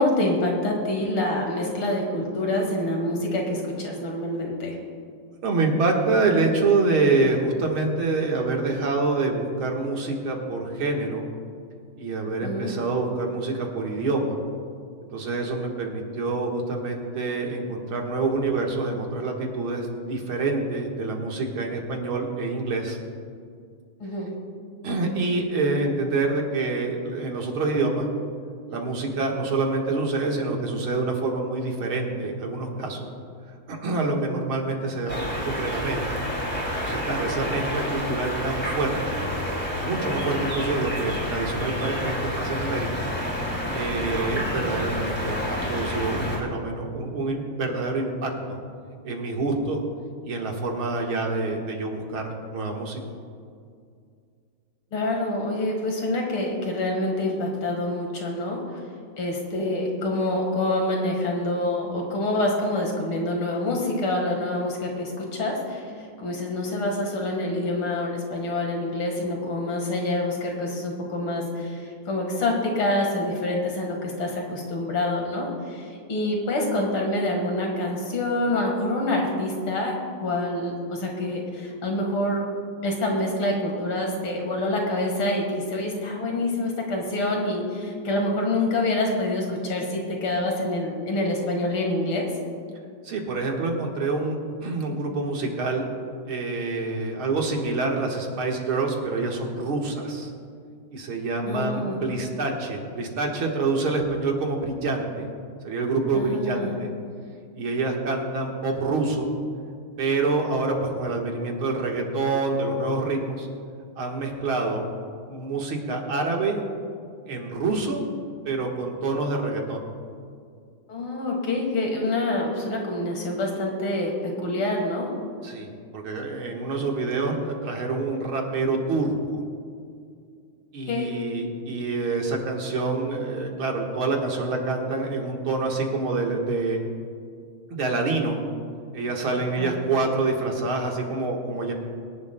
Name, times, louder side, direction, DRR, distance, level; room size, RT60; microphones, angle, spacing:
voice 1, 0.0-4.8 12.4-12.7 24.0-24.4 54.9-58.6 59.2-65.8 66.2-79.9 80.2-82.4 82.8-92.3 101.5-102.0 106.1-106.8 120.9-125.1 130.9-131.1 139.6-139.7, left 1 dB, 75° left, 1 dB, 2.5 m, -26 dB
voice 2, 5.4-11.3 12.0-14.4 15.1-23.0 24.8-28.1 28.7-33.1 33.7-35.2 35.4-36.2 36.8-39.1 39.8-43.0 43.7-48.6 49.0-49.8 50.2-53.0 93.0-95.9 96.3-100.3 100.9-105.2 105.6-106.9 107.6-109.3 110.0-113.5 114.0-114.9 115.3-116.6 117.3-118.0 118.5-119.8 125.4-129.4 130.7-136.8 137.7-138.4 138.9-141.7, right 3 dB, 75° right, 0 dB, 2.4 m, -26 dB
sound 1, 35.1-46.4, equal, 5° left, 2.9 m, -29 dB
24.0 x 11.0 x 2.2 m, 2.3 s
omnidirectional pair, 2.3 m